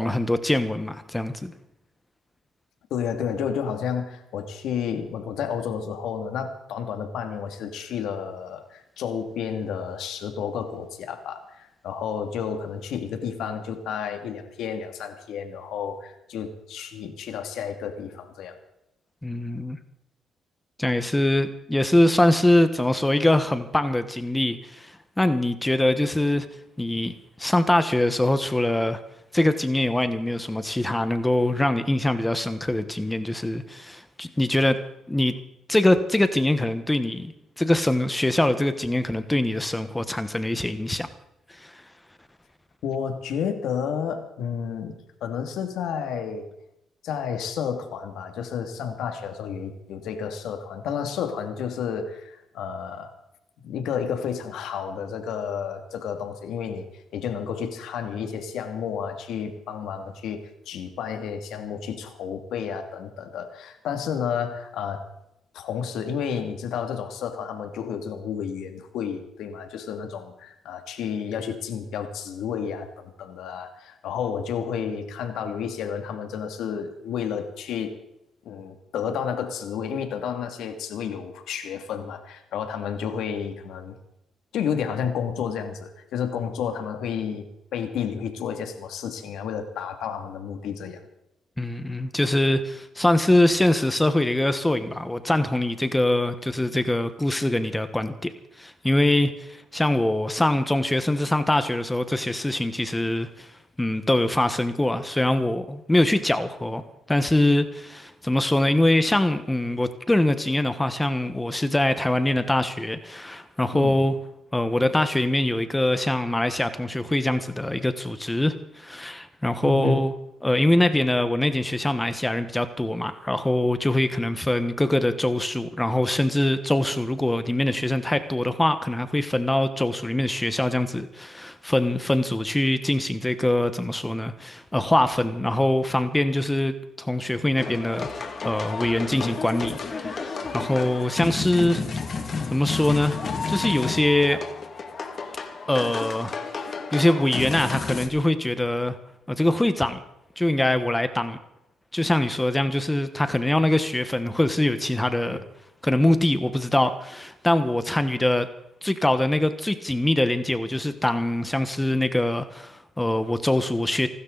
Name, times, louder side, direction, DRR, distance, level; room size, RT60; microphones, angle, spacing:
voice 1, 0.0-1.5 19.2-19.8 20.8-26.5 26.8-29.0 29.3-35.3 35.7-41.1 41.6-41.7 91.6-98.3 98.6-103.5 103.8-106.8 107.1-114.2 114.5-120.1 120.4-141.8 142.5-143.2 143.5-144.4 145.7-146.4 146.6-149.0 149.3-150.0 150.4-151.4 151.9-155.4 155.8-158.5 158.8-164.1, left 1 dB, 10° left, 10 dB, 1.4 m, -23 dB
voice 2, 2.9-18.6 42.8-46.5 47.0-53.1 53.6-56.9 57.1-60.4 60.7-65.1 65.5-78.0 78.4-84.0 84.5-87.5 87.7-91.1 113.7-114.0 119.6-120.0 155.2-155.4, left 7 dB, 80° left, 6 dB, 2.5 m, -31 dB
sound 1, 137.6-148.1, left 4 dB, 45° left, 2.4 m, -31 dB
25.5 x 12.5 x 4.1 m, 0.84 s
cardioid pair, 90°, 0 cm